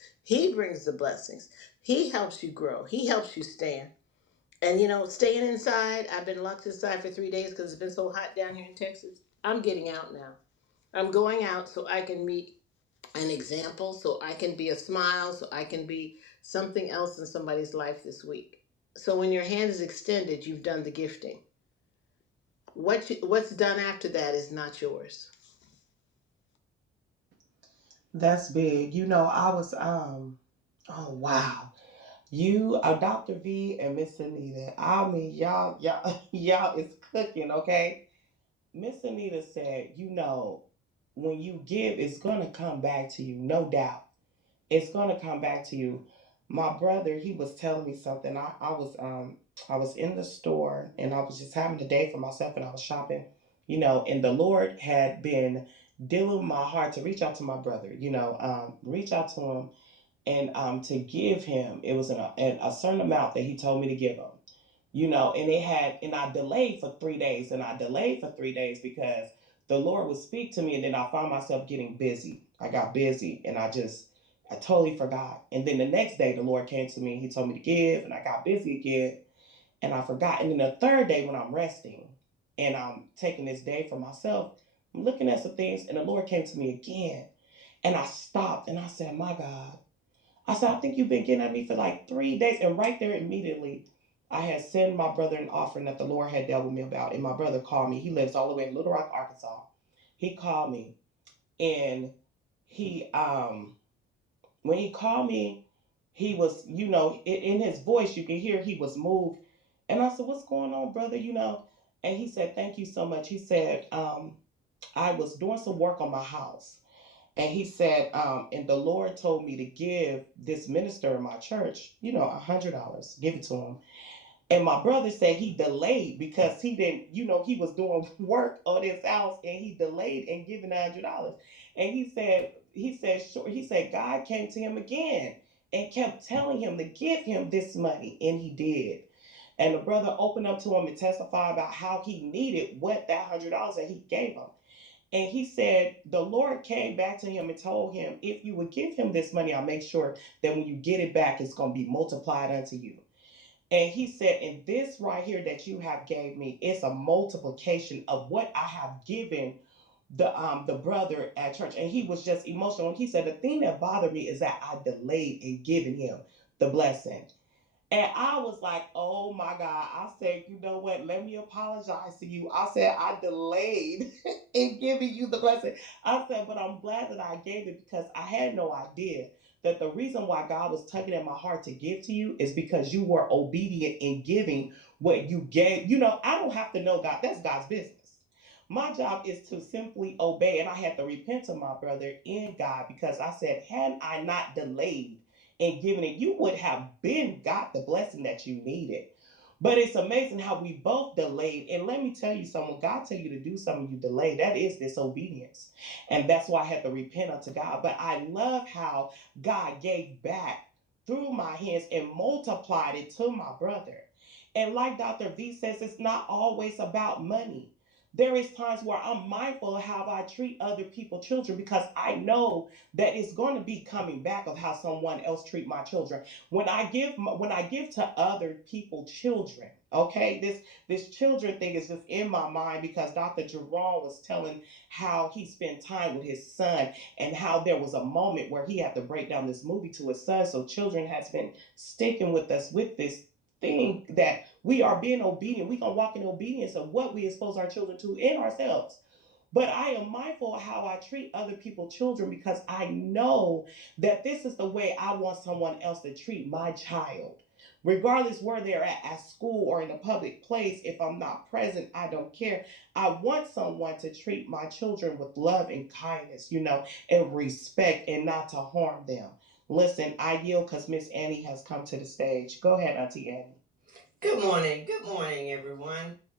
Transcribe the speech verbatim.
He brings the blessings. He helps you grow. He helps you stand. And, you know, staying inside, I've been locked inside for three days because it's been so hot down here in Texas. I'm getting out now. I'm going out so I can meet an example, so I can be a smile, so I can be something else in somebody's life this week. So when your hand is extended, you've done the gifting. What you, what's done after that is not yours. That's big. You know, I was, um, oh, wow. You, uh, Doctor V and Miss Anita, I mean, y'all, y'all, y'all is cooking, okay? Miss Anita said, you know, when you give, it's going to come back to you, no doubt. It's going to come back to you. My brother, he was telling me something. I, I was um I was in the store, and I was just having a day for myself, and I was shopping, you know, and the Lord had been dealing with my heart to reach out to my brother, you know, um, reach out to him and um to give him. It was an, an, a certain amount that he told me to give him, you know, and it had, and I delayed for three days, and I delayed for three days because the Lord would speak to me, and then I found myself getting busy. I got busy, and I just, I totally forgot. And then the next day, the Lord came to me, and he told me to give, and I got busy again, and I forgot. And then the third day when I'm resting, and I'm taking this day for myself, I'm looking at some things, and the Lord came to me again, and I stopped, and I said, my God. I said, I think you've been getting at me for like three days. And right there immediately, I had sent my brother an offering that the Lord had dealt with me about. And my brother called me. He lives all the way in Little Rock, Arkansas. He called me. And he, um, when he called me, he was, you know, in, in his voice, you can hear he was moved. And I said, what's going on, brother? You know, and he said, thank you so much. He said, um, I was doing some work on my house. And he said, um, and the Lord told me to give this minister in my church, you know, a hundred dollars, give it to him. And my brother said he delayed because he didn't, you know, he was doing work on his house, and he delayed in giving a hundred dollars. And he said, he said, sure, he said, God came to him again and kept telling him to give him this money. And he did. And the brother opened up to him and testified about how he needed what that hundred dollars that he gave him. And he said, the Lord came back to him and told him, if you would give him this money, I'll make sure that when you get it back, it's going to be multiplied unto you. And he said, and this right here that you have gave me, it's a multiplication of what I have given the um the brother at church. And he was just emotional. And he said, the thing that bothered me is that I delayed in giving him the blessing. And I was like, oh my God. I said, you know what? Let me apologize to you. I said, I delayed in giving you the blessing. I said, but I'm glad that I gave it because I had no idea that the reason why God was tugging at my heart to give to you is because you were obedient in giving what you gave. You know, I don't have to know God. That's God's business. My job is to simply obey. And I had to repent to my brother in God because I said, had I not delayed and giving it, you would have been got the blessing that you needed. But it's amazing how we both delayed. And let me tell you something, when God tell you to do something, you delay, that is disobedience. And that's why I had to repent unto God. But I love how God gave back through my hands and multiplied it to my brother. And like Doctor V says, it's not always about money. There is times where I'm mindful of how I treat other people's children because I know that it's going to be coming back of how someone else treat my children. When I give, when I give to other people children, okay, this this children thing is just in my mind because Doctor Jerome was telling how he spent time with his son and how there was a moment where he had to break down this movie to his son. So children has been sticking with us with this thing that we are being obedient. We're going to walk in obedience of what we expose our children to in ourselves. But I am mindful of how I treat other people's children because I know that this is the way I want someone else to treat my child. Regardless where they're at, at school or in a public place, if I'm not present, I don't care. I want someone to treat my children with love and kindness, you know, and respect and not to harm them. Listen, I yield because Miss Annie has come to the stage. Go ahead, Auntie Annie. Good morning. Good morning, everyone.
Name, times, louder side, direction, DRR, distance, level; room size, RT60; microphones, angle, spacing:
voice 1, 0.0-3.9 4.6-9.1 9.4-10.3 10.9-12.4 13.1-18.4 19.0-21.4 22.8-25.3, left 8 dB, 70° left, 8 dB, 0.5 m, -30 dB
voice 2, 28.1-30.3 30.9-36.9 37.1-37.9 38.7-40.6 41.2-44.0 44.7-46.0 46.5-49.3 49.7-53.2 53.7-60.0 60.3-64.3 64.9-69.2 69.7-74.0 74.5-79.2 79.4-82.0 82.6-84.4 84.9-87.2 87.5-89.8 90.5-93.8 94.3-99.6 100.2-100.9 101.6-102.1 102.7-103.7 104.6-105.5 106.2-109.3 109.9-111.6 112.0-114.3 115.0-132.5 132.7-135.3 135.7-153.0 153.2-159.5 160.1-166.2 166.6-167.2 167.9-179.3 179.6-187.8 188.4-195.1 195.6-210.5 211.1-217.6 218.1-243.2 243.6-244.4 244.6-248.8 249.5-257.3 257.6-269.3 269.7-273.5, right 4 dB, 65° right, 2 dB, 0.5 m, -29 dB
voice 3, 273.9-276.1, right 3 dB, 45° right, -1 dB, 1.1 m, -30 dB
2.5 x 2.1 x 2.5 m, 0.33 s
cardioid pair, 90°, 20 cm